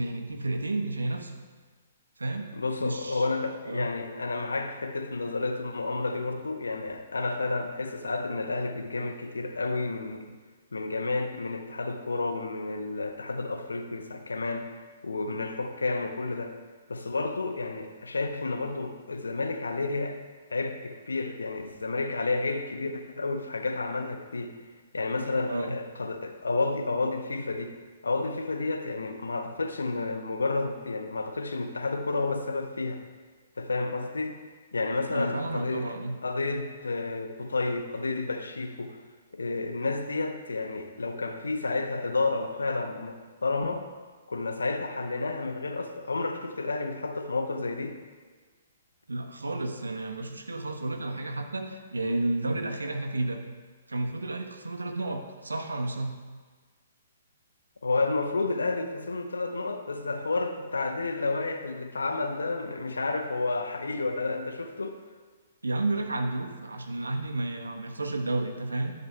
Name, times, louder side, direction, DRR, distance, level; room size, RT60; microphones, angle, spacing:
voice 1, 0.0-1.3 2.2-2.5 2.8-3.3 3.7-3.9 25.5-25.8 35.1-36.2 49.1-53.4 53.9-56.2 65.6-68.9, right 2 dB, 80° right, 4 dB, 1.1 m, -31 dB
voice 2, 2.6-10.3 10.7-14.7 15.0-16.5 16.9-20.2 20.5-24.6 24.9-27.7 28.0-33.0 33.6-34.4 34.7-35.9 36.2-39.0 39.3-43.8 44.3-48.0 57.8-65.0, left 3 dB, 75° left, 7 dB, 0.8 m, -31 dB
10.5 x 10.5 x 2.3 m, 1.5 s
figure-of-eight pair, 120°, 0 cm